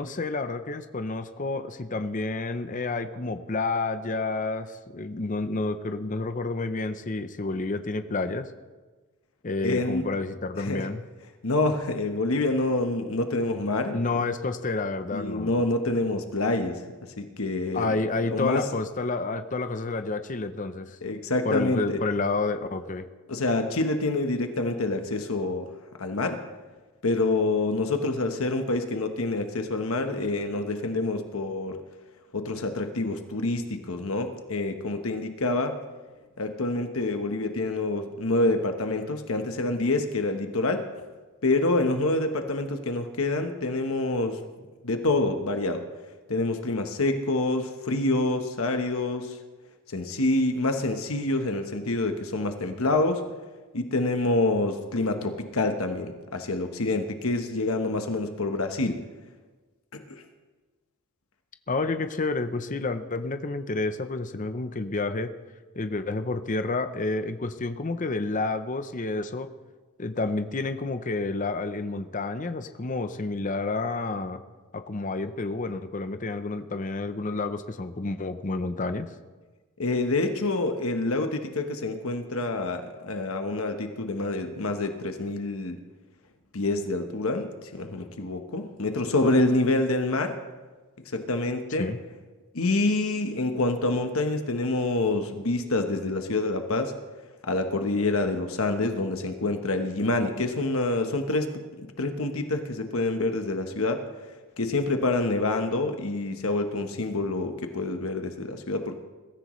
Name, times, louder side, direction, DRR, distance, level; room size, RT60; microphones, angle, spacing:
voice 1, 0.0-8.5 9.4-11.0 13.9-15.6 17.7-21.0 21.4-23.1 61.7-65.3 65.8-69.5 70.0-74.4 74.7-79.1 91.8-92.0, left 3 dB, 35° left, 9 dB, 0.6 m, -29 dB
voice 2, 9.6-10.1 10.6-10.9 11.4-14.0 15.1-16.8 17.2-17.9 18.3-18.6 21.0-22.0 23.3-25.7 26.0-26.4 27.0-31.8 32.3-35.7 36.4-40.8 41.4-44.4 44.8-45.8 46.3-49.4 49.9-53.2 53.7-59.0 59.9-60.2 79.8-85.8 86.5-90.4 91.1-91.9 92.5-96.9 97.4-101.5 102.0-104.0 104.6-109.0, left 2 dB, 75° left, 6 dB, 1.1 m, -27 dB
22.5 x 14.0 x 3.2 m, 1.3 s
head